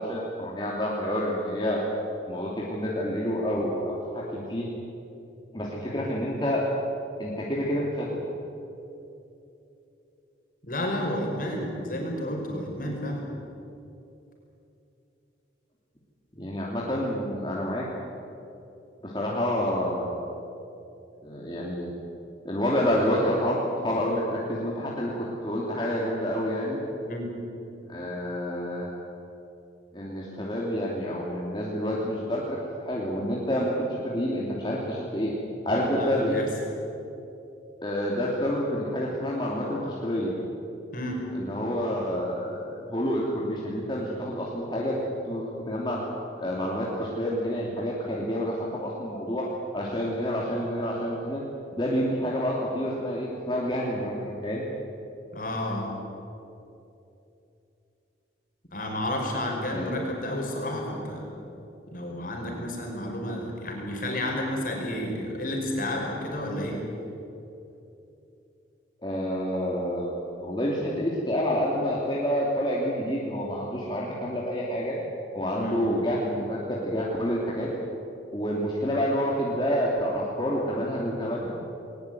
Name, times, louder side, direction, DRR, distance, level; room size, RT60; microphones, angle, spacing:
voice 1, 0.0-1.8 2.3-4.7 5.5-6.6 7.2-8.1 16.4-17.9 19.0-20.2 21.2-21.9 22.4-26.8 27.9-28.9 29.9-32.6 32.8-35.3 35.6-36.4 37.8-40.3 41.3-46.0 46.4-49.5 49.7-51.4 51.8-54.7 59.7-60.0 69.0-70.1 70.4-75.0 75.3-77.7 78.3-81.5, equal, 25° left, -4 dB, 2.9 m, -28 dB
voice 2, 10.6-13.3 27.0-27.3 35.7-36.4 40.9-41.3 55.3-55.9 58.7-61.3 61.9-66.8 75.6-75.8, left 1 dB, 45° left, 1 dB, 5.3 m, -31 dB
21.0 x 19.5 x 9.3 m, 2.8 s
head